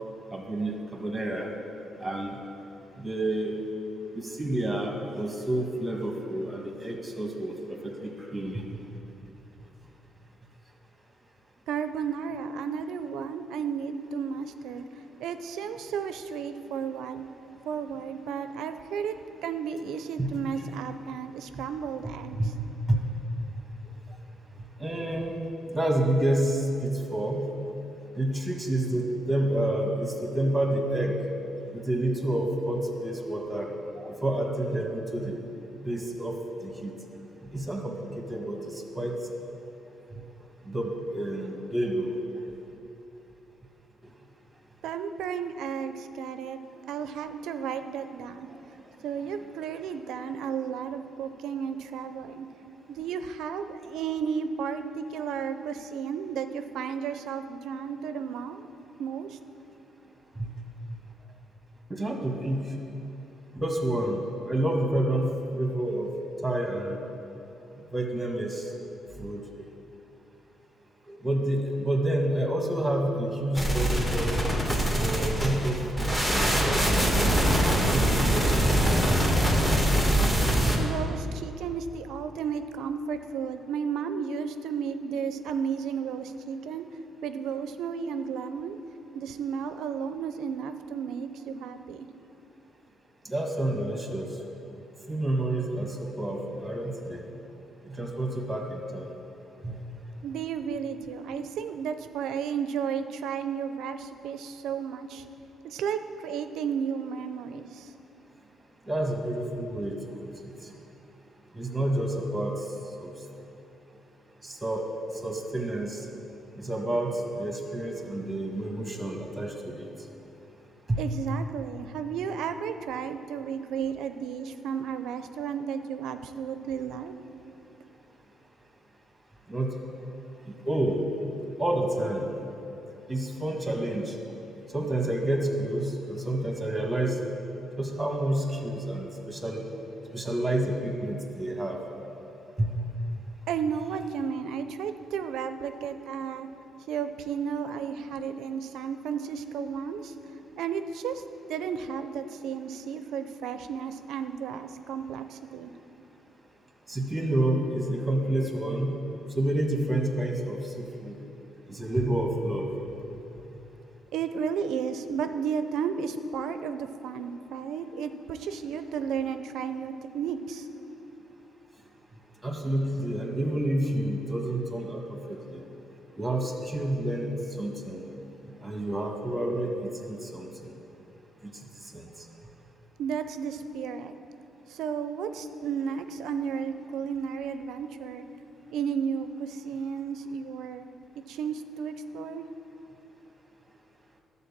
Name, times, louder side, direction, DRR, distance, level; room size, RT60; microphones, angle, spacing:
voice 1, 0.3-1.5 2.0-2.4 3.0-3.6 4.1-8.6 20.2-20.3 21.5-21.6 22.0-23.0 24.8-25.4 25.7-27.4 28.1-31.1 31.7-33.7 34.0-35.3 35.8-36.3 36.6-36.9 37.5-39.1 40.7-42.2 60.4-60.5 61.9-62.6 63.5-66.1 66.4-67.0 67.9-68.6 69.2-69.4 71.1-74.3 75.0-77.0 77.6-78.4 78.7-79.2 93.3-94.3 95.1-97.2 97.8-99.1 99.6-99.8 108.9-110.0 111.5-112.5 113.0-113.1 114.4-114.8 115.2-116.0 116.6-119.9 120.9-121.0 129.5-129.7 130.5-131.0 131.6-132.3 133.1-134.1 134.7-137.2 137.8-139.7 140.1-141.8 142.6-142.7 156.9-158.9 159.3-161.2 161.7-162.7 172.4-175.0 175.3-175.6 176.2-178.0 178.6-180.7 181.4-181.5 181.9-182.1, right 1 dB, 15° right, 2 dB, 1.4 m, -29 dB
voice 2, 11.7-14.9 15.2-17.3 17.6-19.1 19.4-22.4 44.8-46.6 46.9-48.5 49.0-52.5 52.9-58.7 59.0-59.4 80.8-86.9 87.2-88.8 89.1-92.1 100.2-105.2 105.6-107.9 121.0-127.1 143.5-146.5 146.9-150.1 150.6-151.2 151.5-155.7 164.1-170.7 183.0-184.2 184.7-188.3 188.7-190.9 191.3-192.5, right 7 dB, 80° right, 10 dB, 0.5 m, -33 dB
sound 1, 73.5-80.8, equal, 10° left, 1.6 m, -23 dB
11.5 x 4.2 x 7.3 m, 2.9 s
cardioid pair, 90°, 0 cm